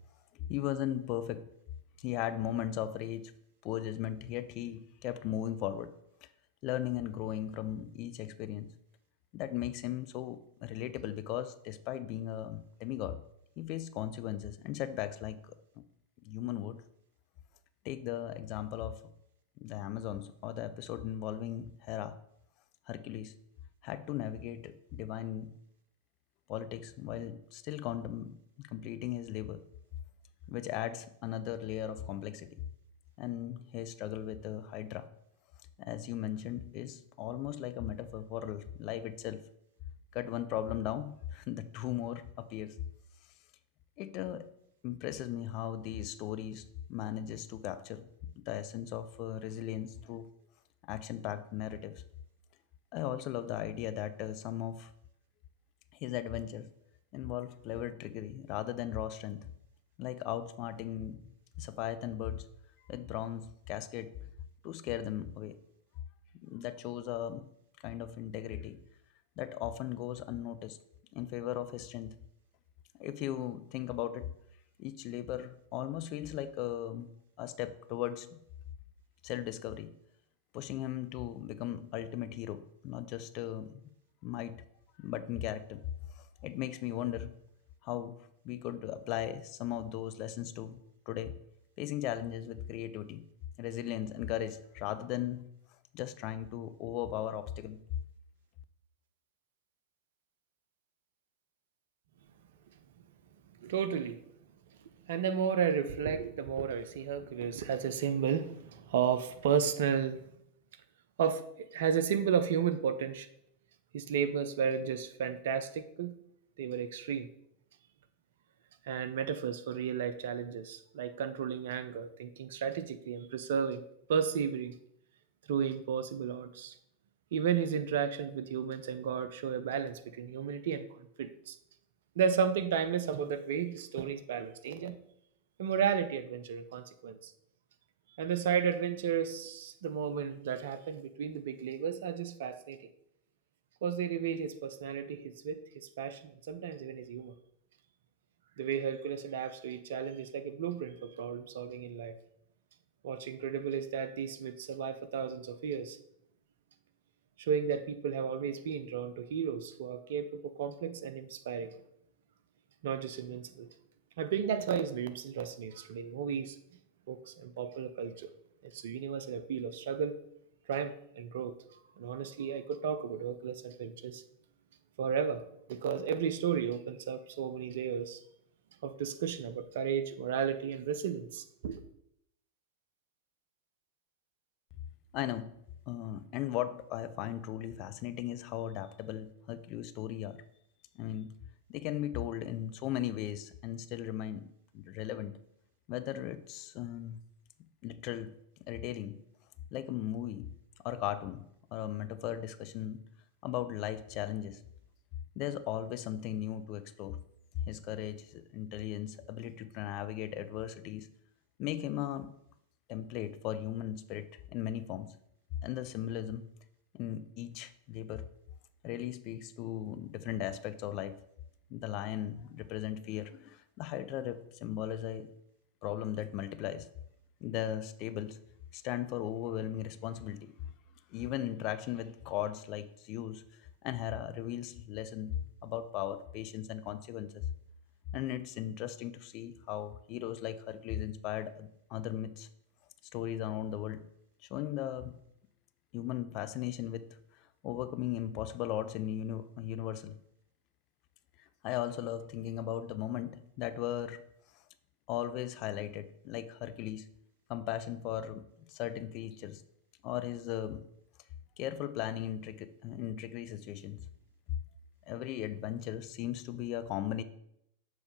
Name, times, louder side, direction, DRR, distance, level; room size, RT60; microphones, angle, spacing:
voice 1, 0.4-1.5 2.0-3.3 3.6-5.9 6.2-6.3 6.6-8.7 9.3-13.2 13.6-15.4 15.8-15.9 16.2-16.8 17.8-19.1 19.6-22.2 22.9-23.4 23.8-25.5 26.5-28.4 28.7-29.6 30.5-32.6 33.2-35.1 35.8-39.5 40.1-42.8 44.0-44.5 44.8-48.1 48.4-50.3 50.8-52.0 52.9-54.9 56.0-56.7 57.1-59.5 60.0-61.2 61.6-62.4 62.9-64.1 64.6-65.6 66.4-67.5 67.8-68.8 69.4-70.8 71.1-72.2 73.0-74.3 74.8-78.4 79.2-79.9 80.5-83.8 84.2-84.6 85.0-85.9 86.2-87.3 87.8-90.8 91.1-91.4 91.8-93.2 93.6-95.5 95.9-97.8 185.1-185.6 185.9-190.4 191.0-191.3 191.7-194.5 194.7-195.4 195.9-197.2 197.8-198.4 198.7-199.2 199.7-200.5 200.8-203.0 203.4-204.6 205.4-207.2 207.7-211.1 211.6-212.3 212.9-215.1 215.6-216.5 216.9-218.3 218.8-221.2 221.7-225.3 225.8-226.9 227.4-228.4 228.7-230.5 231.1-233.4 233.8-237.5 238.1-242.5 243.1-244.1 244.5-245.2 245.9-247.1 247.6-250.2 251.6-254.2 255.1-257.1 257.5-259.6 260.0-260.8 261.6-264.1 265.1-267.2, left 12 dB, 40° left, 11 dB, 0.4 m, -37 dB
voice 2, 103.6-104.2 105.1-110.2 111.2-113.3 113.9-116.1 116.6-117.3 118.8-123.8 124.1-124.8 125.5-126.7 127.3-131.6 132.2-135.0 135.6-137.3 138.2-142.9 143.8-147.3 148.6-152.2 153.0-156.0 157.4-160.3 160.6-161.8 162.8-163.7 164.2-166.6 167.1-168.3 168.6-170.2 170.7-174.2 175.0-175.4 175.7-178.2 178.8-181.8, right 7 dB, 55° right, 11 dB, 0.5 m, -33 dB
6.9 x 3.1 x 5.1 m, 0.74 s
figure-of-eight pair, 90°, 0 cm